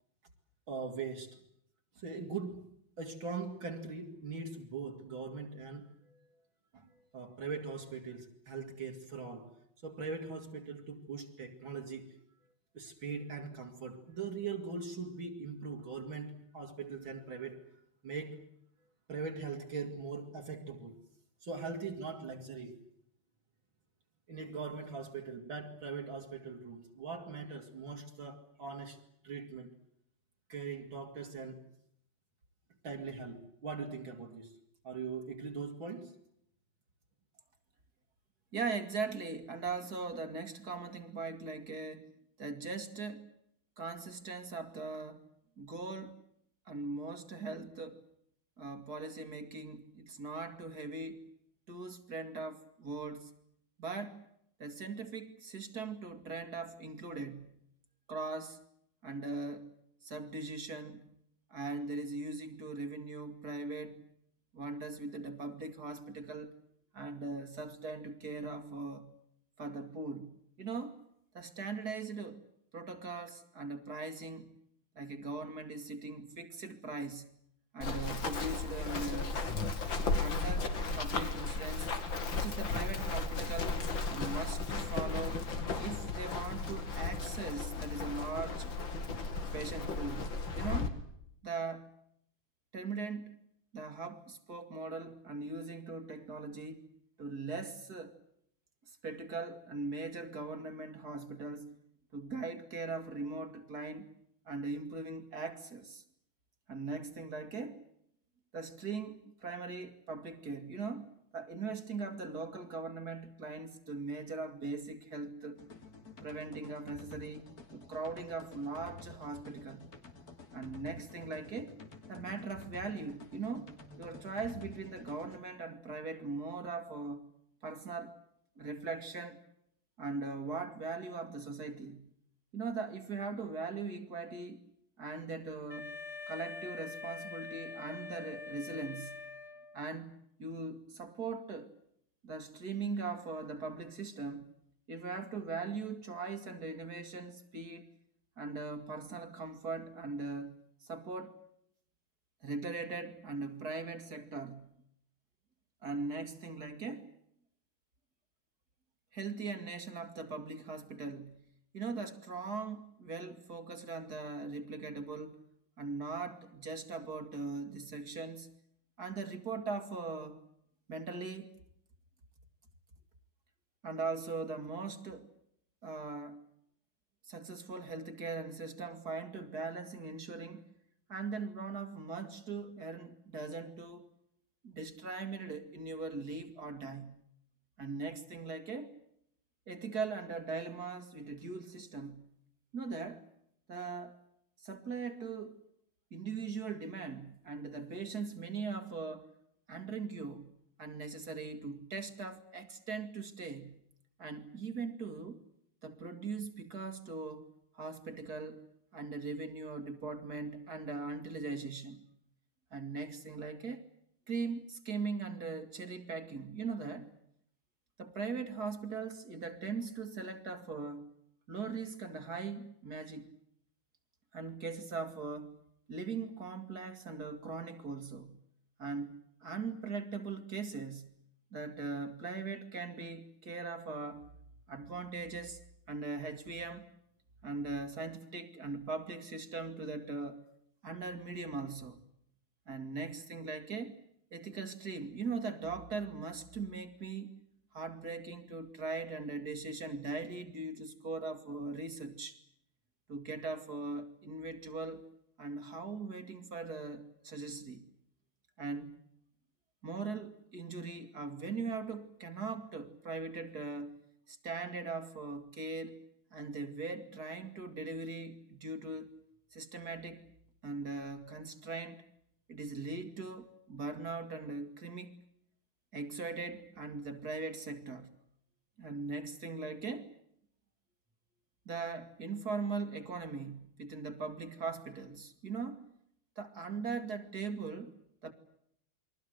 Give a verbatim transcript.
uh, waste. So a good, a strong country needs both government and uh, private hospitals, healthcare for all. So private hospital to push technology, speed and comfort. The real goal should be improve government hospitals and private make private healthcare more affectable. So health is not luxury in a government hospital, but private hospital rooms. What matters most the honest treatment, caring doctors and timely help. What do you think about this? Are you agree those points? Yeah, exactly. And also the next common thing point like uh, the just consistency of the goal and most health uh, policy making. It's not too heavy, too spread of words, but the scientific system to trend of included cross and uh, subdivision, and there is using to revenue private wonders with the public hospital and uh, substantive care of uh, for the poor. You know, the standardized protocols and the pricing, like a government is setting fixed price and uh, produced and uh, under public insurance, which is the private hospital must follow if they want to access that is a large patient pool. You know, the Terminant the hub spoke model and using to technology to less uh, spectacle and major government hospitals to guide care of remote client and improving access. And next thing like a the string primary public care. You know, the investing of the local government clients to measure of basic health, preventing of necessary to crowding of large hospital. And next thing like a the matter of value. You know, your choice between the government and private more of a personal reflection and uh, what value of the society. You know that if you have to value equality and that uh, collective responsibility and the re- resilience, and you support the streaming of uh, the public system, if you have to value choice and innovation speed and uh, personal comfort and uh, support regulated and private sector. And next thing like a healthy and nation of the public hospital. You know, the strong well focused on the replicatable and not just about uh, the sections and the report of uh, mentally and also the most uh, successful healthcare and system find to balancing ensuring and then one of much to earn doesn't to discriminate in your live or die. And next thing like a ethical and uh, dilemmas with a dual system. Know that the supply to individual demand and the patients many of uh, undergo unnecessary to test of extent to stay and even to the produce because to hospital and the revenue department and uh, utilization. And next thing like a cream skimming and uh, cherry packing. You know that the private hospitals either tends to select of uh, low risk and high magic and cases of uh, living complex and uh, chronic also and unpredictable cases that uh, private can be care of uh, advantages and uh, H V M and uh, scientific and public system to that uh, under medium also. And next thing like a ethical stream. You know the doctor must make me heartbreaking to try it and a decision daily due to score of uh, research to get of uh, individual and how waiting for uh, suggestion and moral injury uh, when you have to connect private uh, standard of uh, care and they were trying to delivery due to systematic and uh, constraint it is lead to burnout and uh, chronic excited and the private sector. And next thing like a the informal economy within the public hospitals. You know, the under the table, the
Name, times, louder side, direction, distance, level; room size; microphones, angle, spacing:
voice 1, 0.7-1.4 2.0-2.7 3.0-6.2 6.7-9.5 9.8-12.2 12.7-17.6 18.0-18.4 19.1-21.0 21.4-22.8 24.3-29.8 30.5-31.6 32.8-34.6 34.8-36.1, right 5 dB, 75° right, 3.4 m, -41 dB
voice 2, 38.5-42.1 42.4-43.3 43.8-45.2 45.6-46.2 46.7-48.0 48.6-51.2 51.7-53.3 53.8-54.3 54.6-57.6 58.1-58.6 59.0-59.7 60.0-61.1 61.5-64.0 64.5-66.5 66.9-69.1 69.6-71.0 71.3-72.4 72.7-74.5 75.0-77.4 77.7-79.5 80.2-81.9 82.3-83.8 84.1-85.5 85.8-88.7 89.4-91.0 91.4-91.9 92.7-93.4 93.7-96.8 97.2-98.2 98.9-101.7 102.1-104.1 104.5-106.0 106.7-107.8 108.5-115.6 116.2-119.9 120.5-121.7 122.1-127.3 127.6-128.2 128.6-129.4 130.0-132.1 132.5-134.6 135.0-135.9 136.3-139.3 139.7-141.7 142.2-144.5 144.9-147.9 148.4-150.6 150.8-151.3 152.4-154.8 155.8-157.1 159.1-165.4 165.8-168.5 169.0-170.4 170.9-171.5 173.8-175.3 175.8-176.4 177.2-180.7 181.1-184.1 184.6-187.3 187.8-188.9 189.7-192.3 192.7-193.2 193.7-194.2 194.6-195.6 196.1-199.3 199.7-203.8 204.2-205.4 205.8-207.5 207.7-208.6 208.9-212.0 212.7-213.8 214.3-217.1 218.0-221.1 221.5-223.3 224.3-225.6 225.9-228.4 228.8-231.2 231.5-234.3 234.7-235.6 235.9-236.9 237.4-240.4 240.8-242.0 242.7-244.0 244.3-247.4 247.7-252.4 253.1-255.0 255.4-257.8 258.6-259.0 259.8-264.0 264.3-266.0 266.3-269.1 269.5-270.3 270.6-272.0 272.5-275.2 275.9-278.2 278.8-280.1 281.7-285.9 286.4-288.3, right 4 dB, 50° right, 2.7 m, -40 dB
Run, 77.8-90.9, left 3 dB, 70° left, 3.2 m, -35 dB
sound 1, 115.6-125.4, left 4 dB, 45° left, 3.1 m, -51 dB
Wind instrument woodwind instrument, 135.7-139.9, left 4 dB, 20° left, 1.4 m, -45 dB
29.0 x 22.5 x 7.9 m
omnidirectional pair, 2.2 m